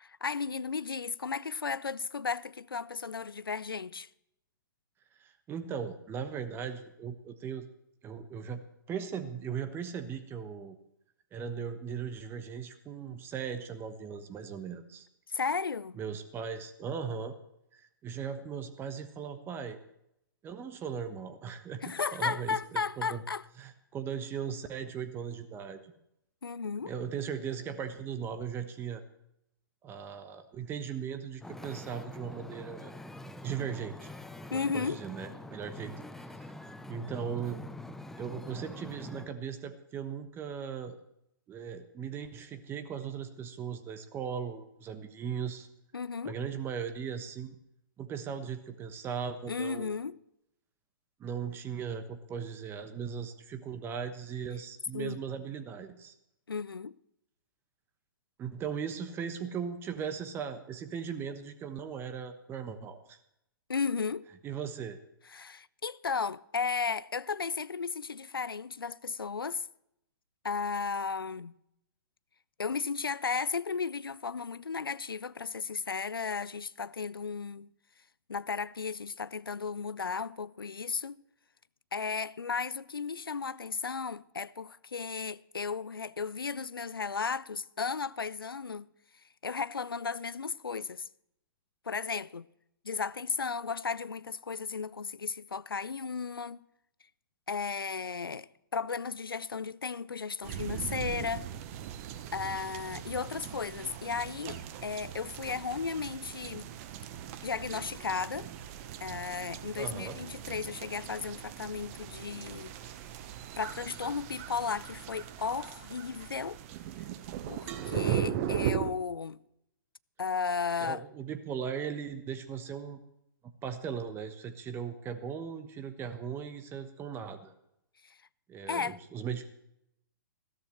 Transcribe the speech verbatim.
Ai, menino, me diz, como é que foi a tua descoberta que tu é uma pessoa neurodivergente? Então, na verdade, eu, eu tenho, eu, eu já percebi, eu já percebi que eu era neu- neurodivergente com sete a nove anos, mais ou menos. Sério? Meus pais, aham, eu chegava para meus pais e falava, pai, eu não sou normal. Eu falava isso para ele quando, eu- quando eu tinha uns sete, oito anos de idade. Uhum. Eu tenho certeza que a partir dos nove eu já tinha ah, o entendimento de que eu pensava de uma maneira divergente, pode pode Uhum. dizer, né? Melhor jeito. Então, eu, eu sempre tive isso na cabeça, até porque eu nunca é, me identifiquei com as outras pessoas da escola, os amiguinhos. A Uhum. grande maioria, assim, não pensava do jeito que eu pensava, não, Uhum. não tinha, como eu posso dizer, as mesmas dificuldades e as Sim. mesmas habilidades. Uhum. Então, isso fez com que eu tivesse essa, esse entendimento de que eu não era normal. Uhum. E você? Então, é, eu também sempre me senti diferente das pessoas. Ah, eu me senti até, sempre me vi de uma forma muito negativa, pra ser sincera. A gente tá tendo um, na terapia, a gente tá tentando mudar um pouco isso. É, mas o que me chamou a atenção é porque eu, re- eu via nos meus relatos, ano após ano, eu reclamando das mesmas coisas. Por exemplo, desatenção, gostar de muitas coisas e não conseguir se focar em uma, é, problemas de gestão de tempo, gestão financeira, ah, e outras coisas. E aí, é, eu fui erroneamente diagnosticada. É, em dois mil e e Aham. vinte e três eu cheguei a fazer um tratamento de para transtorno bipolar que foi horrível, porque eu É, ah, o bipolar, ele deixa você um, um pastelão, né? Você tira o que é bom, tira o que é ruim e você fica um nada. É, os, é, os medi-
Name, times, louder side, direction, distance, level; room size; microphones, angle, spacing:
voice 1, 0.0-4.1 15.3-16.0 21.8-23.4 26.4-26.9 34.5-35.0 45.9-46.4 49.5-50.2 54.9-55.2 56.5-57.0 63.7-64.3 65.3-69.7 70.4-71.5 72.6-77.7 78.3-81.2 81.9-88.9 89.4-91.1 91.9-92.5 92.8-96.6 97.5-101.5 102.3-106.7 107.4-108.5 109.0-112.7 113.6-116.6 117.5-119.4 120.2-121.0 128.0-128.2 128.7-129.0, left 5 dB, 80° left, 0.5 m, -34 dB
voice 2, 5.2-7.7 8.0-8.6 8.9-10.8 11.3-15.1 16.0-17.3 17.7-19.8 20.4-21.8 22.1-23.2 23.6-25.9 26.9-29.0 29.8-32.9 33.4-34.1 34.5-35.9 36.9-37.6 38.2-41.0 41.5-45.7 46.2-47.6 48.0-49.9 51.2-56.1 58.4-63.2 64.4-65.0 109.8-110.2 120.8-123.0 123.6-127.5 128.5-129.5, right 7 dB, 20° right, 1.1 m, -38 dB
Wind / Ocean, 31.4-39.3, left 1 dB, 5° left, 0.6 m, -45 dB
sound 1, 100.4-118.9, right 10 dB, 40° right, 1.1 m, -38 dB
20.5 x 15.0 x 3.2 m
figure-of-eight pair, 115°, 12 cm